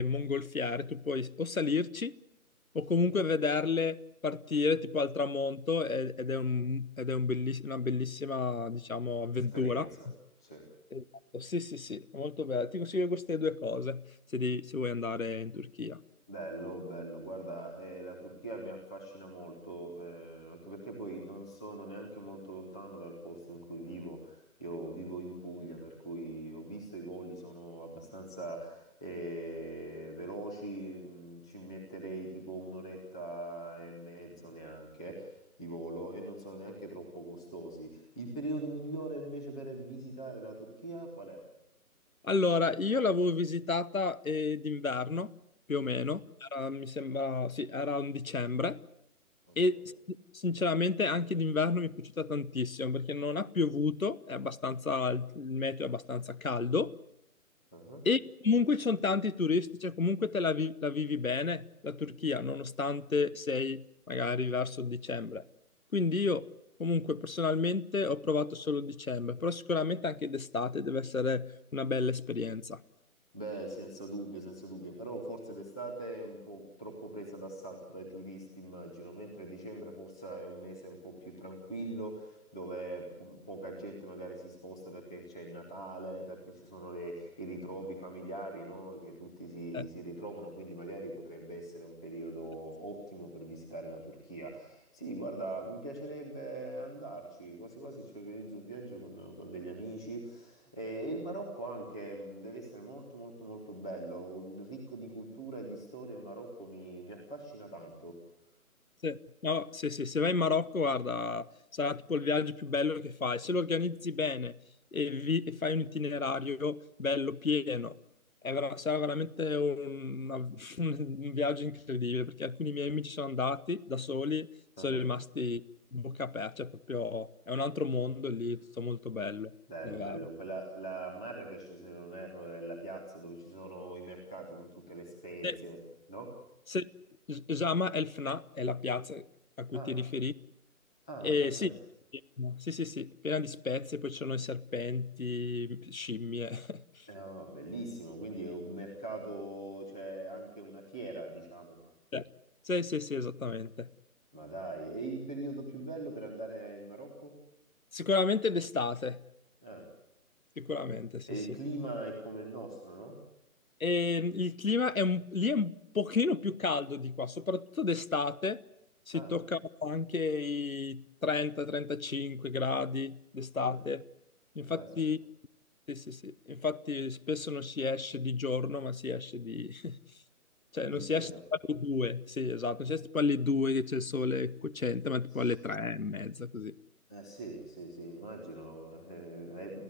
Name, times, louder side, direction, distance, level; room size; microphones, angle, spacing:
voice 1, 0.0-2.2 2.7-9.9 10.9-11.0 11.3-14.1 14.3-16.0 42.2-45.3 45.7-48.8 49.6-49.8 50.1-56.9 58.0-65.4 65.9-66.5 66.8-72.8 89.7-89.9 109.0-111.5 111.7-114.6 114.9-117.9 118.4-124.5 124.8-125.6 125.9-129.5 129.8-130.2 135.4-135.6 136.7-136.9 137.3-139.3 139.6-140.3 141.2-141.7 142.4-146.8 152.1-152.2 152.6-153.9 157.9-159.2 160.6-161.4 163.8-168.6 169.1-174.0 174.5-175.2 175.9-180.0 180.7-186.7, left 4 dB, 70° left, 1.1 m, -32 dB
voice 2, 9.3-10.1 10.4-10.7 16.3-41.4 45.8-46.1 49.5-49.8 57.7-58.1 73.3-108.2 124.8-125.0 129.7-135.8 136.1-136.4 139.7-140.0 141.1-141.7 147.1-151.8 154.3-157.3 159.6-159.9 161.3-163.2 169.1-169.4 173.6-173.8 174.7-174.9 180.8-181.4 185.3-185.5 187.1-189.8, right 2 dB, 5° left, 0.9 m, -42 dB
29.5 x 15.5 x 9.8 m
figure-of-eight pair, 150°, 44 cm